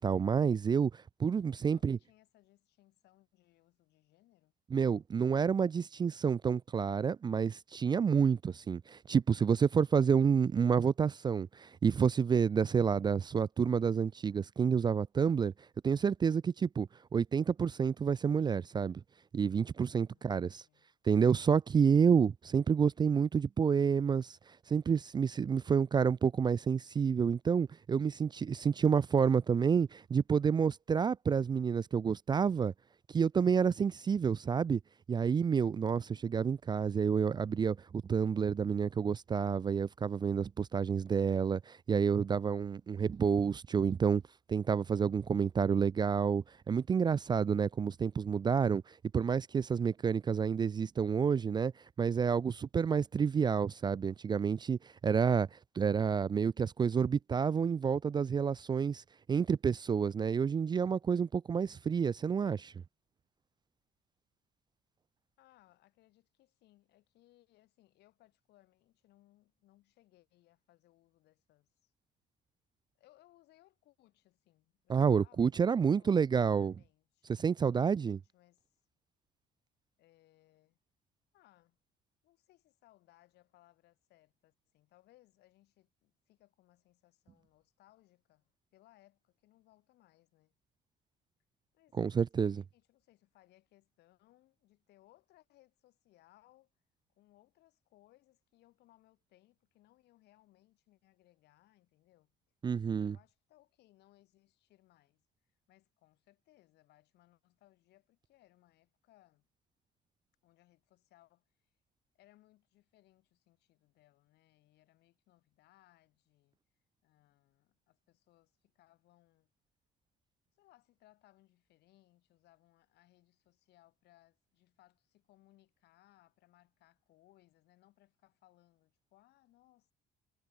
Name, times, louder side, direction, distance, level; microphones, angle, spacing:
voice 1, 0.0-2.0 4.7-15.5 15.8-19.0 19.3-20.6 21.0-24.4 24.7-32.7 33.1-34.8 35.1-44.2 44.5-51.7 52.0-55.5 55.8-59.0 59.3-62.7 74.9-76.7 77.3-78.2 92.0-92.6 102.6-103.2, right 6 dB, 25° right, 0.4 m, -29 dB
voice 2, 1.7-4.5 20.1-20.9 65.4-71.9 73.0-77.4 77.7-78.6 80.0-80.8 81.3-81.8 82.2-90.5 91.7-96.7 97.2-102.3 102.6-105.2 105.7-109.5 110.4-111.4 112.1-116.6 117.0-119.5 120.5-129.9, left 16 dB, 80° left, 7.0 m, -67 dB
cardioid pair, 110°, 17 cm